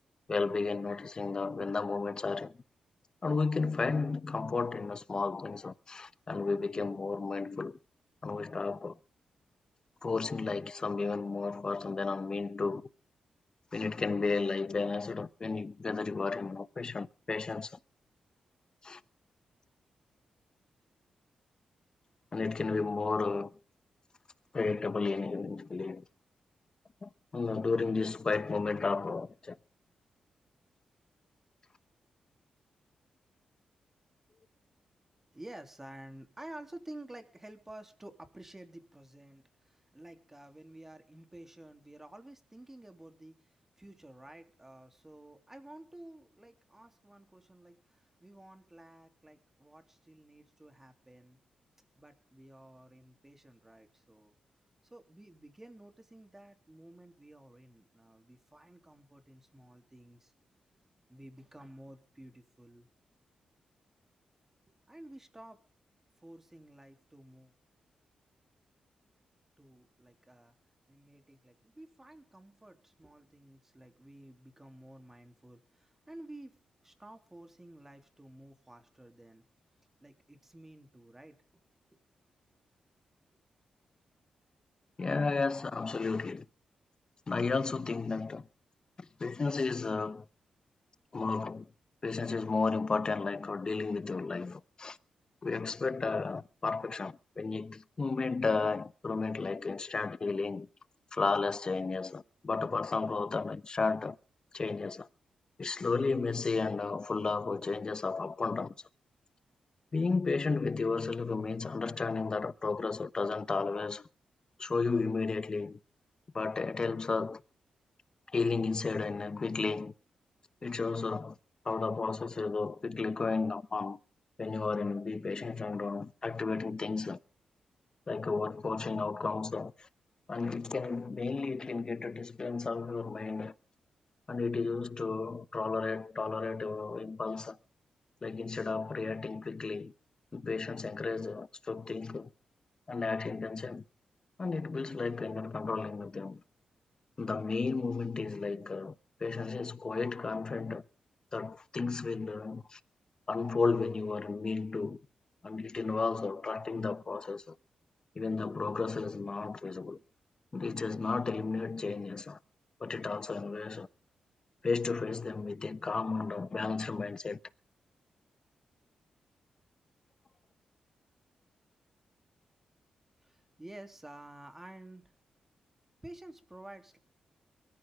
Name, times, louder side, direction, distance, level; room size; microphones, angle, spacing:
voice 1, 0.3-2.5 3.2-7.8 8.2-8.9 10.0-12.9 13.7-17.8 18.8-19.0 22.3-23.6 24.5-26.0 27.0-29.6 85.0-86.4 87.3-88.5 89.0-90.2 91.1-91.7 92.0-95.0 95.4-100.7 101.1-104.2 104.5-105.1 105.6-108.7 109.9-114.0 114.6-115.8 116.3-117.4 118.3-119.9 120.6-121.3 121.6-124.0 124.4-127.2 128.1-129.9 130.3-133.5 134.3-137.6 138.2-139.9 140.3-142.3 142.9-143.8 144.4-146.4 147.2-148.9 149.2-150.8 151.3-152.8 153.3-155.0 155.4-157.5 158.2-160.0 160.5-162.4 162.8-163.9 164.6-167.4, left 4 dB, 35° left, 0.9 m, -33 dB
voice 2, 35.3-51.4 52.0-54.3 54.9-60.3 60.7-60.8 61.1-62.9 64.7-65.6 66.2-67.5 69.6-70.5 70.9-76.6 76.8-79.4 80.0-81.4 81.9-82.0 173.2-175.1 176.0-177.0, right 1 dB, 15° right, 3.3 m, -52 dB
23.0 x 14.5 x 3.7 m
cardioid pair, 110°, 2 cm